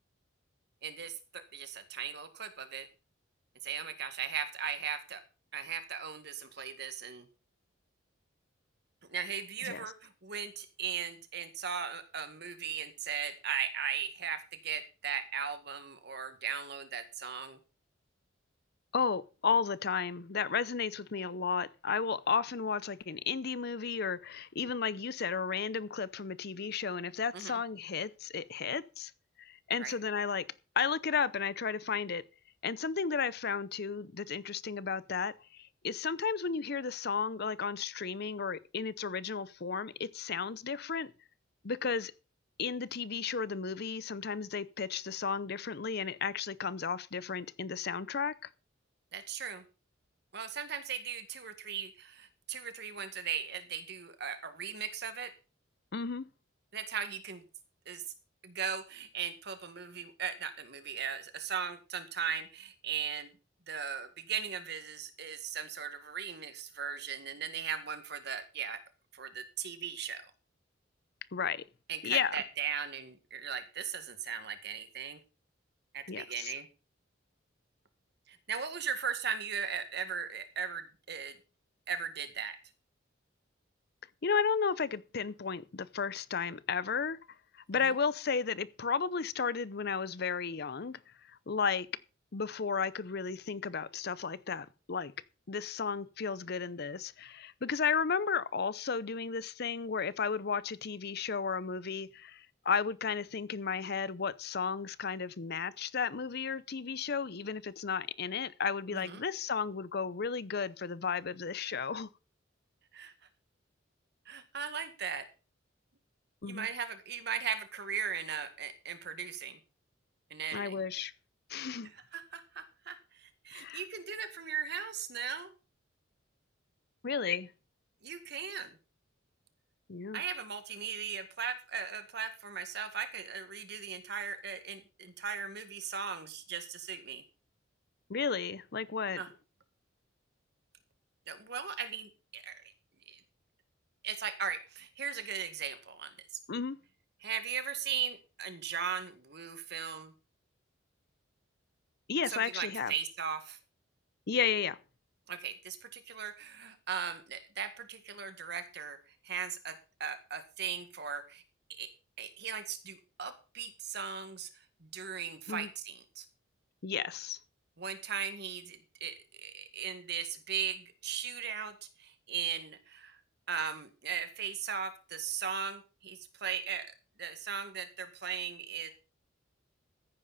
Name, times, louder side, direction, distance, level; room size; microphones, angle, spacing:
voice 1, 0.8-2.9 3.6-5.2 5.5-7.3 9.1-17.6 27.3-27.6 29.8-29.9 49.1-49.6 50.3-55.3 56.7-57.4 57.9-58.0 58.4-63.3 63.7-68.8 69.1-70.2 71.9-75.2 75.9-76.7 78.3-81.4 81.9-82.6 87.8-87.9 108.9-109.2 112.9-113.1 114.3-115.3 116.5-119.6 120.3-120.8 121.9-125.5 128.0-128.7 130.1-137.2 139.2-139.3 141.3-142.6 143.1-143.2 144.0-146.3 147.2-150.1 152.3-153.6 155.3-159.0 159.2-161.4 161.7-161.9 162.2-164.5 164.8-166.3 167.8-173.2 173.5-178.9, right 7 dB, 60° right, 1.9 m, -38 dB
voice 2, 18.9-29.1 29.4-30.4 30.8-32.2 32.6-41.1 41.6-42.1 42.6-48.5 55.9-56.3 71.3-71.6 72.0-72.4 76.1-76.5 84.2-87.2 87.5-91.0 91.2-91.9 92.3-95.1 95.5-112.1 116.4-116.7 120.5-121.1 121.5-121.9 123.5-123.8 127.0-127.5 129.9-130.2 138.1-139.2 146.5-146.8 152.1-152.9 154.3-154.8 165.5-165.7 166.8-167.4, left 6 dB, 55° left, 0.7 m, -33 dB
14.5 x 10.0 x 4.2 m
head